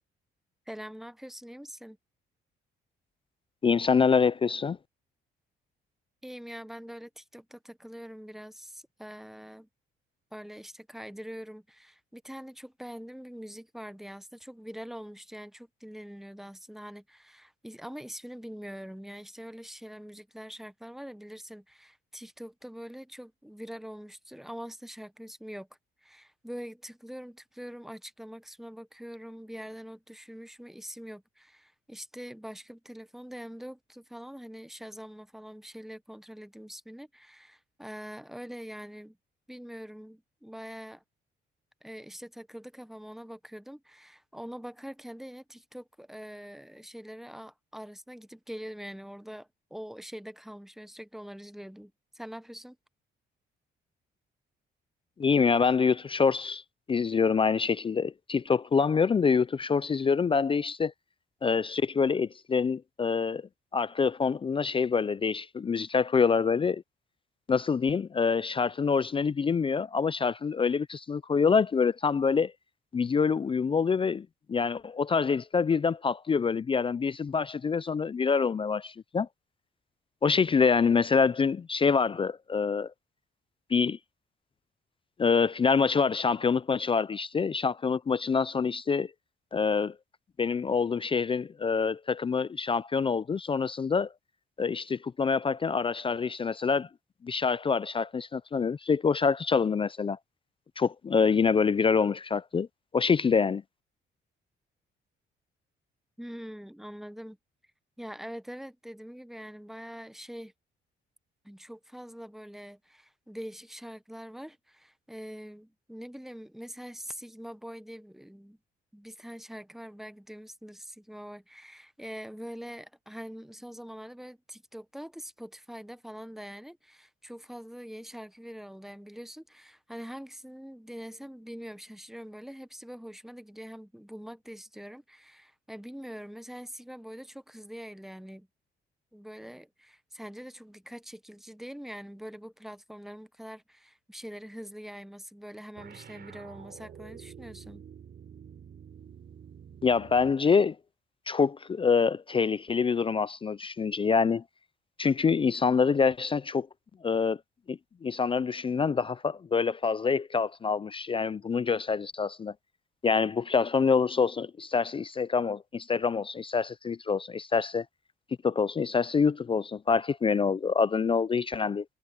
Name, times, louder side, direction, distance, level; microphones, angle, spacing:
voice 1, 0.7-2.0 6.2-9.7 10.3-25.7 26.0-39.2 39.5-41.0 41.8-52.8 106.2-107.4 108.0-110.5 111.4-118.6 118.9-138.5 139.1-147.8, equal, ahead, 0.8 m, -44 dB
voice 2, 3.6-4.8 55.2-56.6 56.9-60.9 61.4-63.4 63.7-66.8 67.5-72.5 72.9-79.3 80.2-82.9 83.7-84.0 85.2-89.1 89.5-89.9 90.4-94.1 94.6-96.9 97.2-100.2 100.8-102.7 102.9-103.6 149.8-150.8 151.3-154.4 155.0-156.7 157.0-157.4 157.7-162.5 163.0-167.9 168.4-171.8, left 5 dB, 25° left, 0.4 m, -26 dB
sound 1, 145.8-150.5, right 8 dB, 55° right, 3.9 m, -48 dB
cardioid pair, 90°, 20 cm